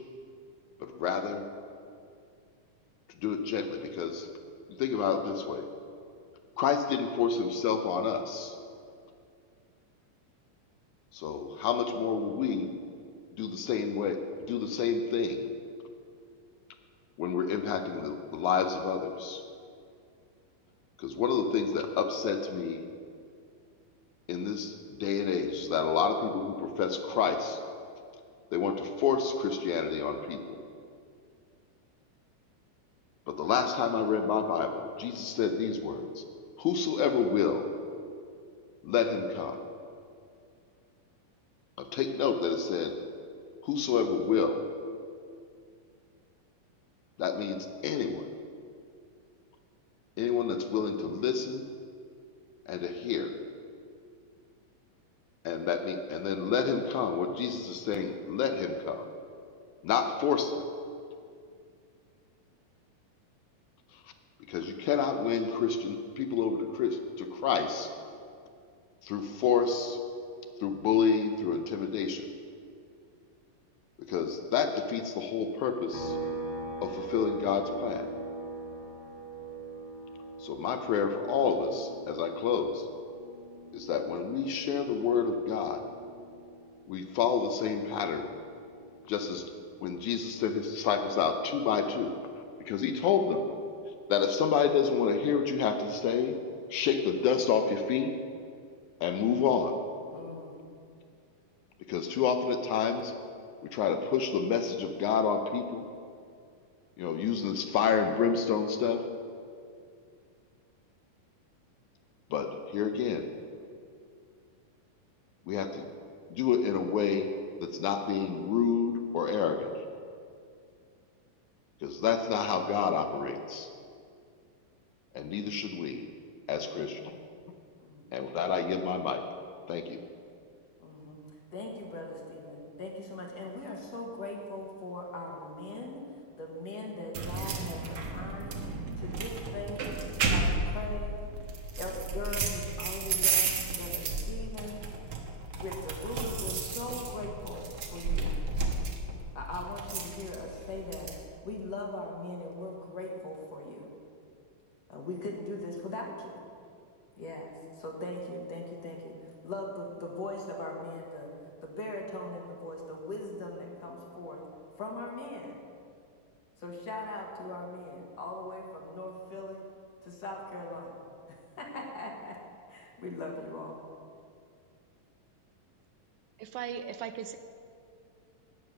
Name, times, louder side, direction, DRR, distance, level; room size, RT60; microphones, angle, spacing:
voice 1, 0.8-1.5 3.2-4.3 4.8-5.7 6.6-8.5 11.1-12.7 13.3-15.5 17.2-19.4 21.0-22.8 24.3-24.8 25.0-27.6 28.5-30.6 33.3-36.2 36.6-37.7 38.8-39.6 41.8-42.9 43.6-44.6 47.2-48.3 50.2-51.7 52.7-53.3 55.5-59.1 59.8-60.7 64.5-67.9 69.0-70.0 70.6-72.3 74.1-76.2 76.8-78.1 80.4-82.9 83.7-85.8 86.9-88.3 89.1-89.5 89.8-92.2 92.6-93.6 94.1-96.4 96.7-98.2 99.0-99.8 101.9-103.1 103.7-105.8 107.0-109.0 112.3-113.3 115.5-115.9 116.3-117.3 117.6-119.7 121.8-123.7 125.1-126.1 126.5-127.0 128.1-129.2 129.7-130.0, left 7 dB, 75° left, 7 dB, 1.9 m, -29 dB
sound 1, 75.9-89.5 89.8-92.0, right 2 dB, 35° left, 2.3 m, -43 dB
voice 2, 100.1-100.6 126.6-127.2 127.8-128.2 130.8-131.2 131.5-138.7 139.0-139.9 140.3-141.2 141.8-143.5 143.8-144.8 145.5-148.4 149.4-151.1 151.4-153.9 154.9-156.4 157.2-161.3 161.6-164.4 164.8-165.6 166.6-169.6 170.0-171.0 171.6-172.4 172.7-173.8, left 2 dB, 55° left, 1 dB, 2.4 m, -40 dB
sound 2, 137.1-151.2, right 3 dB, 60° right, 1.8 m, -33 dB
voice 3, 176.4-177.4, right 8 dB, 80° right, 10 dB, 1.8 m, -38 dB
12.5 x 9.4 x 6.5 m, 2.3 s
omnidirectional pair, 3.9 m